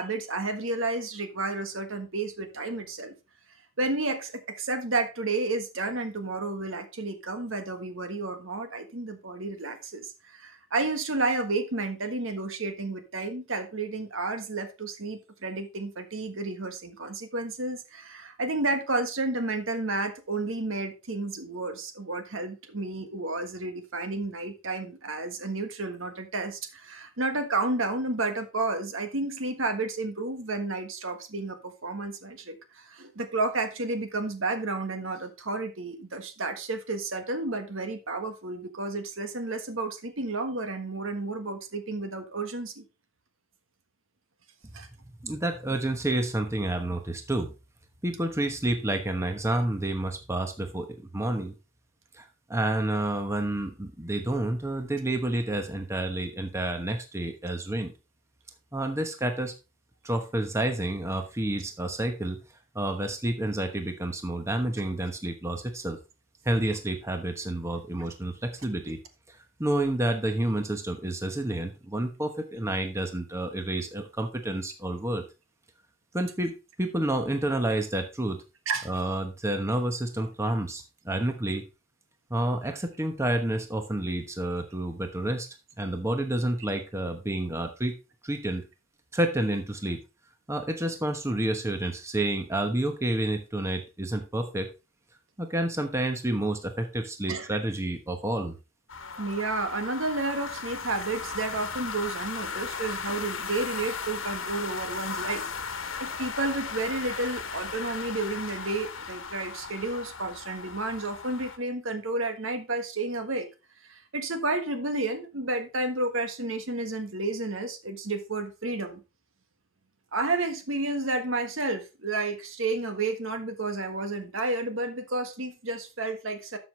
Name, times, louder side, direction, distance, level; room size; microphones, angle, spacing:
voice 1, 0.0-3.1 3.8-42.8 44.7-44.9 78.7-78.9 97.3-97.5 99.2-105.5 105.8-113.5 113.9-119.0 120.1-126.6, right 2 dB, 70° right, 1.4 m, -31 dB
voice 2, 45.2-47.5 48.0-51.5 52.2-57.9 58.7-59.5 60.0-62.4 62.7-66.0 66.4-69.0 69.6-75.2 76.1-78.4 78.8-81.6 82.3-85.5 85.8-87.9 88.2-88.6 89.1-90.0 90.5-94.7 95.4-98.6, right 1 dB, 15° right, 1.1 m, -29 dB
sound 1, 98.9-111.6, left 5 dB, 65° left, 1.3 m, -36 dB
12.5 x 6.2 x 3.3 m
head